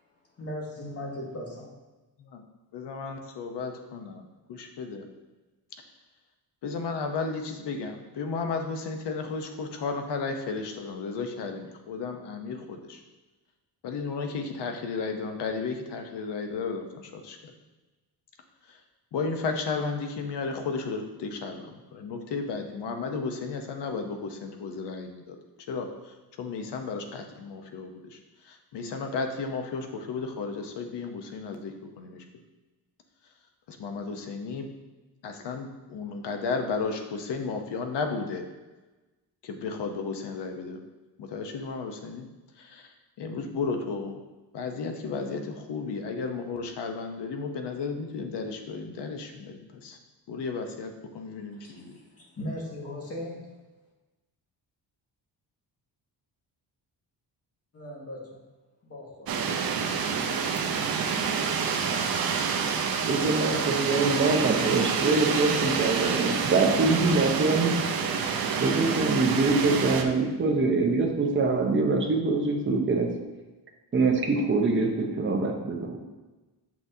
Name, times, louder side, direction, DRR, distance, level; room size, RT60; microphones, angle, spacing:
voice 1, 0.4-1.7 51.6-53.5 57.7-58.4 58.8-59.4 61.4-61.6, left 1 dB, 35° left, -3 dB, 1.7 m, -38 dB
voice 2, 2.7-5.1 6.6-13.0 13.8-17.5 18.6-18.8 19.1-25.4 25.7-32.2 33.2-33.3 33.7-34.7 35.2-38.4 39.4-40.8 41.2-42.3 42.5-44.2 44.5-50.0 50.3-52.0, left 4 dB, 80° left, 5 dB, 0.9 m, -34 dB
sound 1, 59.3-70.0, right 6 dB, 60° right, 0.7 m, -28 dB
voice 3, 63.0-67.8 68.6-73.1 73.9-76.0, right 3 dB, 30° right, 1 dB, 0.9 m, -24 dB
7.4 x 5.9 x 2.8 m, 1.2 s
cardioid pair, 140°, 41 cm